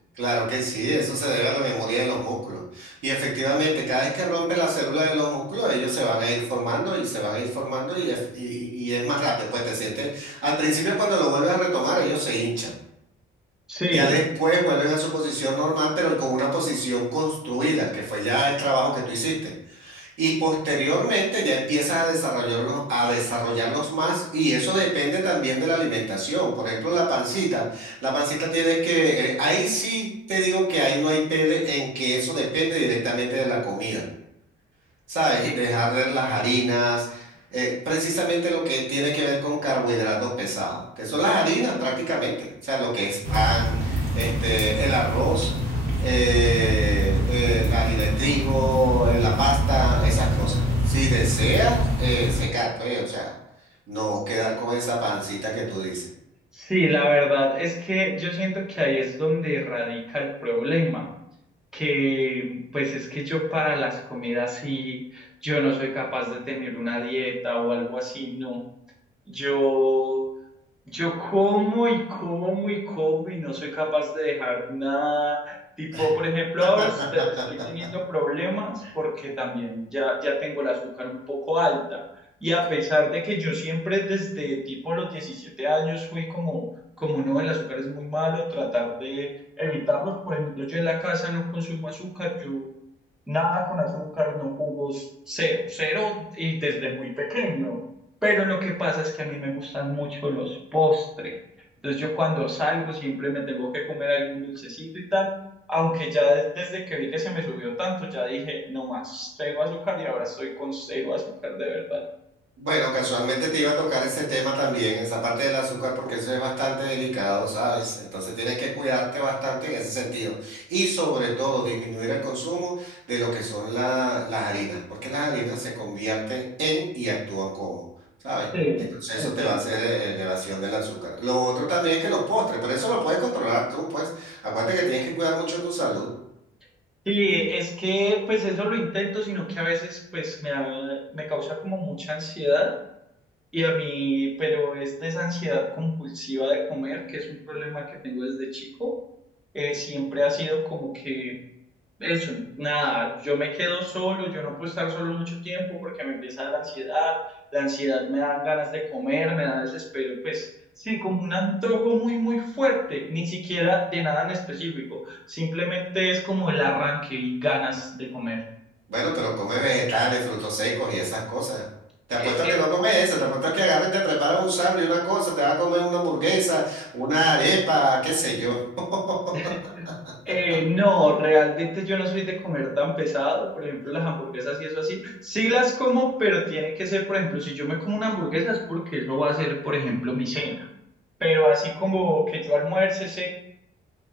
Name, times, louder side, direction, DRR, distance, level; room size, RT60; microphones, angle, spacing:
voice 1, 0.2-12.7 13.9-34.0 35.1-45.5 46.0-53.3 53.9-56.1 75.9-76.1 112.6-127.8 128.2-128.5 129.0-136.1 168.9-171.6 172.1-178.6, right 1 dB, 80° right, -6 dB, 1.3 m, -25 dB
voice 2, 13.7-14.2 35.4-35.6 56.5-61.1 61.7-68.6 69.3-70.3 70.9-82.0 82.4-86.7 87.0-89.3 89.6-92.7 93.3-97.8 98.2-101.4 101.8-105.3 105.7-112.0 128.5-128.9 129.2-129.7 137.1-142.7 143.5-148.9 149.5-151.4 152.0-157.2 157.5-160.5 160.8-168.4 172.2-172.5 179.3-179.9 180.3-190.7 191.2-193.3, left 1 dB, 5° right, -4 dB, 0.8 m, -26 dB
sound 1, 43.2-52.4, equal, 50° right, 1.1 m, -24 dB
3.7 x 2.3 x 2.4 m, 0.79 s
cardioid pair, 90°, 20 cm